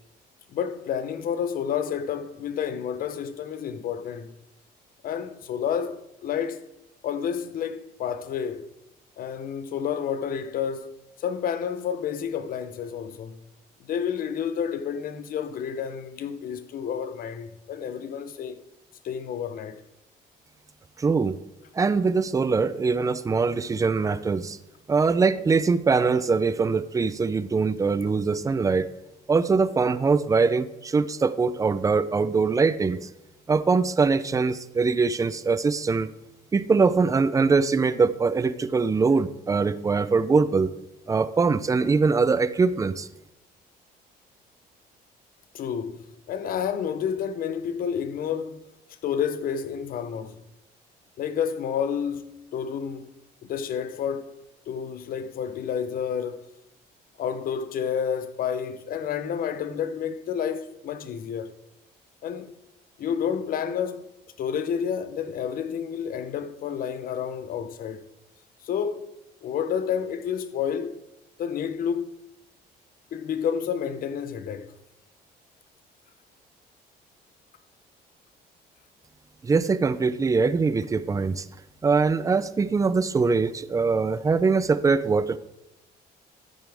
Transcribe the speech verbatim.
But planning for a solar setup with the inverter system is important. And solar lights always like pathway and solar water heaters, some panel for basic appliances also. They will reduce the dependency of grid and give peace to our mind when everyone's staying, staying overnight. True. And with the solar, even a small decision matters. Uh, like placing panels away from the tree so you don't uh, lose the sunlight. Also, the farmhouse wiring should support outdoor outdoor lightings. Uh, pumps connections, irrigations uh, system. People often un- underestimate the uh, electrical load uh, required for borewell, uh, pumps, and even other equipments. True. And I have noticed that many people ignore storage space in farmhouse. Like a small storeroom with a shed for tools like fertilizer, outdoor chairs, pipes, and random items that make the life much easier. And you don't plan a storage area, then everything will end up for lying around outside. So over the time it will spoil the neat look. It becomes a maintenance headache. Yes, I completely agree with your points. And uh, speaking of the storage, uh, having a separate water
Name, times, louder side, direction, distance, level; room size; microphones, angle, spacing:
voice 1, 0.5-4.3 5.0-6.6 7.0-8.7 9.2-10.9 11.2-13.4 13.8-18.6 19.0-19.8 45.5-48.6 49.0-50.4 51.2-53.1 53.4-54.4 54.7-56.5 57.2-61.5 62.2-62.6 63.0-64.1 64.4-68.1 68.6-69.1 69.4-71.0 71.4-72.1 73.1-74.7, left 8 dB, 55° left, 0.9 m, -30 dB
voice 2, 21.0-21.4 21.7-24.6 24.9-28.9 29.3-33.1 33.5-36.1 36.5-40.7 41.1-43.1 79.4-81.4 81.8-85.4, right 4 dB, 20° right, 0.5 m, -22 dB
13.0 x 9.4 x 3.5 m
cardioid pair, 110°, 17 cm